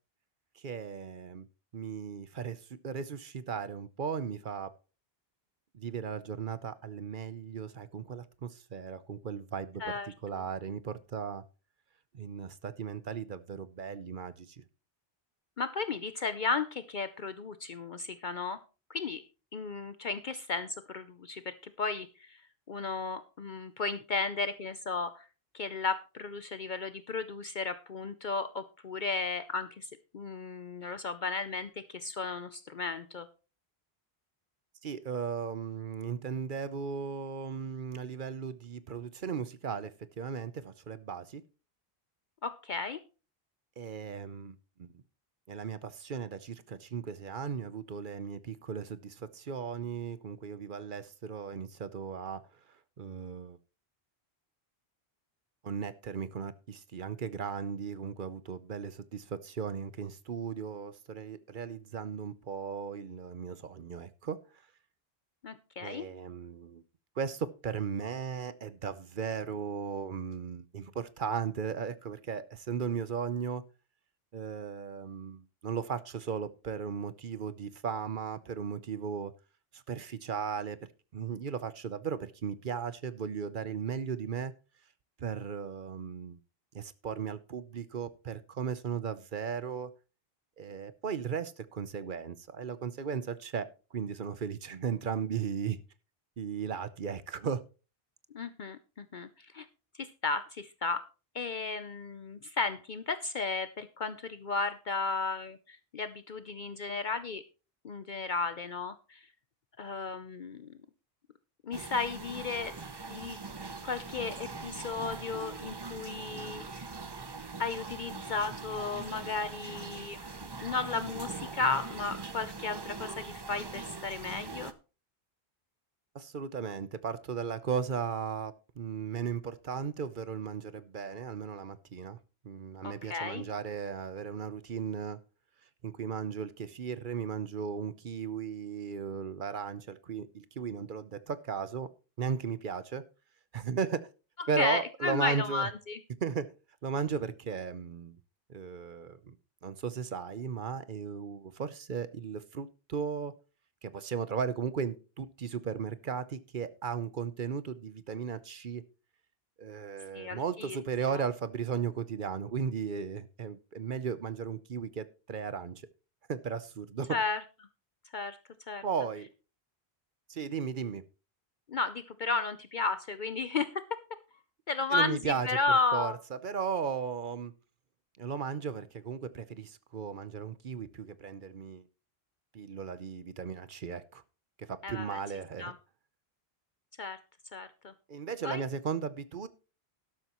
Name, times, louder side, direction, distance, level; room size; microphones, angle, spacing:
voice 1, 0.6-1.5 1.7-4.7 5.7-11.4 12.1-14.6 34.8-41.4 43.8-45.0 45.5-52.4 53.0-53.6 55.6-64.4 65.8-66.8 67.2-73.6 74.3-79.3 79.7-84.5 85.2-86.4 86.7-89.9 90.6-95.8 96.4-97.6 126.1-132.2 132.4-135.2 135.8-141.9 142.2-143.0 143.5-144.1 144.5-145.7 146.2-146.5 146.8-148.2 148.5-149.4 149.6-153.3 153.8-158.8 159.6-165.8 166.3-167.2 168.8-169.3 170.3-171.0 174.9-175.6 175.9-177.5 178.2-181.8 182.5-184.2 184.6-185.7 188.1-189.5, right 7 dB, 55° right, 0.9 m, -36 dB
voice 2, 9.8-10.5 15.6-18.6 18.9-19.2 19.5-22.4 22.7-25.3 25.5-29.9 30.1-33.3 42.4-43.0 65.4-66.1 98.3-99.3 99.5-99.7 100.0-101.0 101.3-107.4 107.8-109.2 109.8-110.7 111.6-112.7 113.1-113.4 113.8-116.8 117.6-124.7 132.8-133.4 144.4-146.0 160.1-160.8 161.1-161.2 167.1-167.4 168.1-168.4 168.7-168.8 171.7-173.8 174.7-176.2 184.8-185.2 185.6-185.7 187.0-187.2 187.5-187.9 188.4-188.6, left 4 dB, 55° left, 0.8 m, -34 dB
sound 1, 111.7-124.7, right 4 dB, 25° right, 0.7 m, -42 dB
12.5 x 12.0 x 3.0 m
omnidirectional pair, 1.0 m